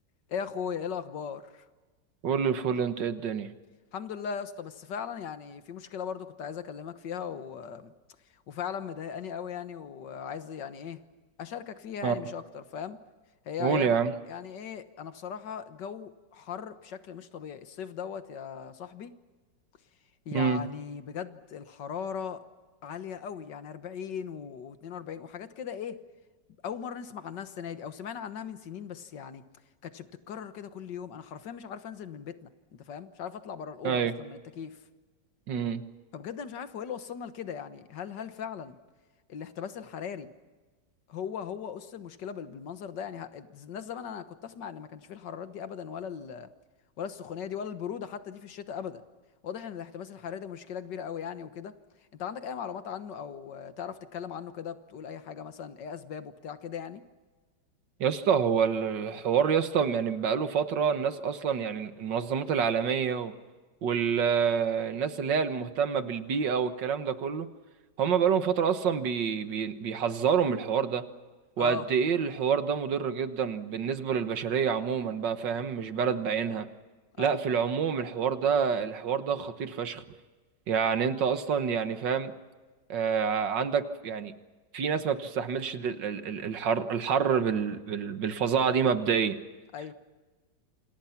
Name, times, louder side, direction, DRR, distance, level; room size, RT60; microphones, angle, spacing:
voice 1, 0.3-1.7 3.9-7.9 8.3-11.0 11.4-13.0 13.5-14.0 14.3-19.1 20.3-22.4 22.8-26.0 26.6-29.4 29.8-32.5 32.8-34.8 36.1-38.8 39.3-40.3 41.1-46.5 47.0-49.0 49.4-51.8 52.2-57.0 71.6-71.9 77.2-77.4 89.7-89.9, left 7 dB, 70° left, 10 dB, 1.9 m, -38 dB
voice 2, 2.2-3.5 12.0-12.2 13.6-14.1 20.3-20.6 33.8-34.1 35.5-35.8 58.0-63.3 63.8-67.5 68.0-71.1 71.6-76.7 77.2-80.0 80.7-82.3 82.9-84.3 84.7-89.4, right 7 dB, 70° right, 10 dB, 2.0 m, -27 dB
28.0 x 27.5 x 5.9 m, 1.3 s
omnidirectional pair, 2.0 m